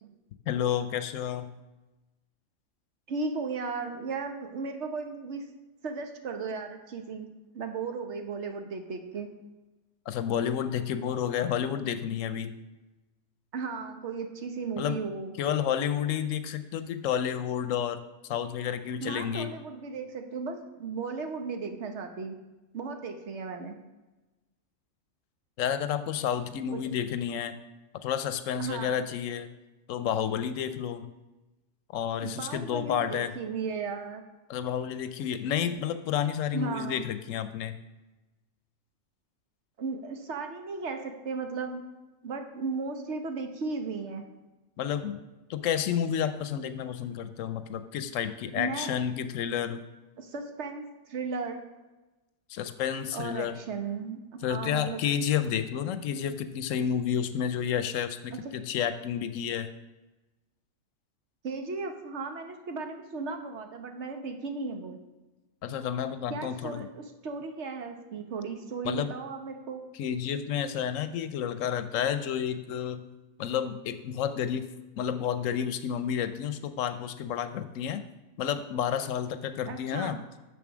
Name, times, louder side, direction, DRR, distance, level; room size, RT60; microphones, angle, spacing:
voice 1, 0.5-1.5 10.1-12.5 14.8-15.0 15.4-19.5 25.6-27.6 28.0-29.5 29.9-31.1 31.9-33.3 34.5-37.8 44.8-45.2 45.5-49.8 52.5-53.5 54.4-59.7 65.6-66.9 68.8-69.1 70.0-73.0 73.4-74.7 75.0-78.0 78.4-80.2, left 9 dB, 90° left, 11 dB, 1.0 m, -30 dB
voice 2, 3.1-5.4 5.8-7.3 7.5-9.3 13.5-15.3 19.0-22.4 22.7-23.8 26.7-26.8 28.6-29.0 32.2-34.2 36.5-37.1 39.8-41.8 42.2-44.3 48.5-49.0 50.2-51.6 53.1-55.0 58.3-58.4 61.4-65.0 66.3-69.8 79.7-80.2, right 4 dB, 65° right, 5 dB, 1.2 m, -35 dB
7.1 x 6.9 x 6.1 m, 1.1 s
omnidirectional pair, 1.3 m